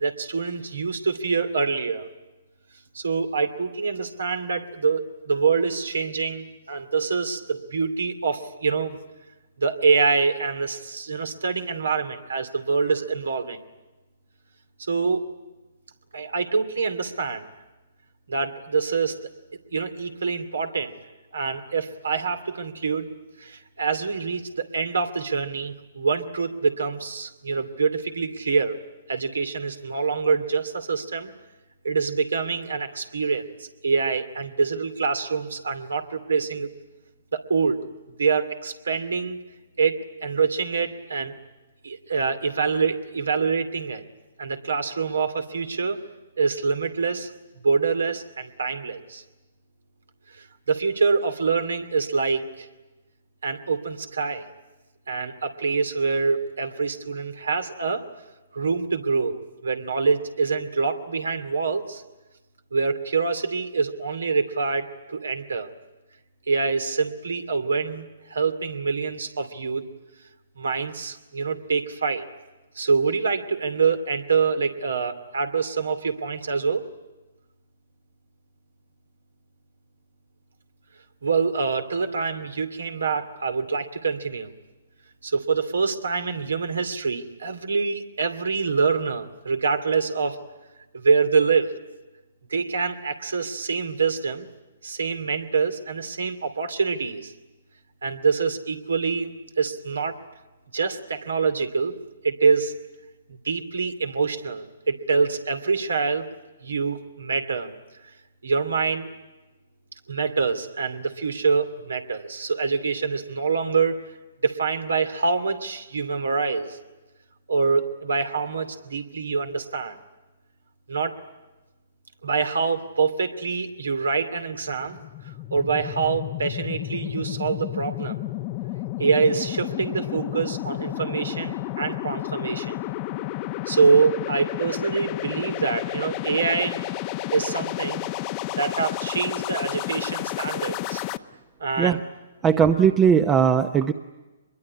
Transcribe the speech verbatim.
that students used to fear earlier. So I totally understand that the the world is changing, and this is the beauty of you know the A I and the s- you know studying environment as the world is evolving. So I, I totally understand that this is you know equally important. And if I have to conclude, as we reach the end of the journey, one truth becomes you know beautifully clear. Education is no longer just a system, it is becoming an experience. A I and digital classrooms are not replacing the old, they are expanding it, enriching it, and uh, evaluate, evaluating it. And the classroom of a future is limitless, borderless, and timeless. The future of learning is like an open sky and a place where every student has a room to grow, where knowledge isn't locked behind walls, where curiosity is only required to enter. A I is simply a wind helping millions of youth minds, you know, take flight. So, would you like to enter, enter like, uh, address some of your points as well? Well, uh, till the time you came back, I would like to continue. So, for the first time in human history, every every learner, regardless of where they live, they can access same wisdom, same mentors, and the same opportunities. And this is equally is not just technological; it is deeply emotional. It tells every child you matter. Your mind matters and the future matters. So education is no longer defined by how much you memorize or by how much deeply you understand, not by how perfectly you write an exam or by how passionately you solve the problem. A I is shifting the focus on information and transformation. So I personally believe that you know A I is something that have changed the education standards, Yeah, and I completely uh, agree.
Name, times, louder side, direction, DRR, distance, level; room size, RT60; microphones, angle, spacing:
voice 1, 0.0-2.1 2.9-9.0 9.6-13.6 14.8-15.2 16.1-17.5 18.3-19.3 19.7-21.0 21.3-23.1 23.4-28.8 29.1-31.3 31.8-36.7 37.3-37.8 38.2-39.4 39.8-41.3 41.8-44.0 44.4-46.0 46.4-47.3 47.6-49.2 50.3-52.7 53.4-54.5 55.1-58.0 58.5-59.4 59.6-62.0 62.7-65.7 66.5-69.9 70.6-72.3 72.8-76.9 81.2-84.5 85.2-90.4 90.9-91.7 92.5-94.5 94.8-97.3 98.0-99.3 99.6-100.2 100.7-101.9 102.2-102.7 103.4-106.3 106.6-107.7 108.4-109.1 110.1-114.0 114.4-116.8 117.5-120.0 120.9-121.2 122.2-125.0 125.5-128.1 129.0-132.8 133.7-136.8 137.3-138.1 138.6-141.0 141.6-142.0, right 5 dB, 80° right, 8 dB, 2.5 m, -25 dB
Wobbly Pitch Modulation Riser, 124.6-141.2, left 16 dB, 30° left, 0.8 m, -31 dB
voice 2, 142.4-143.9, right 7 dB, 15° right, 9 dB, 0.8 m, -19 dB
24.5 x 22.0 x 9.6 m, 1.1 s
hypercardioid pair, 140°, 0 cm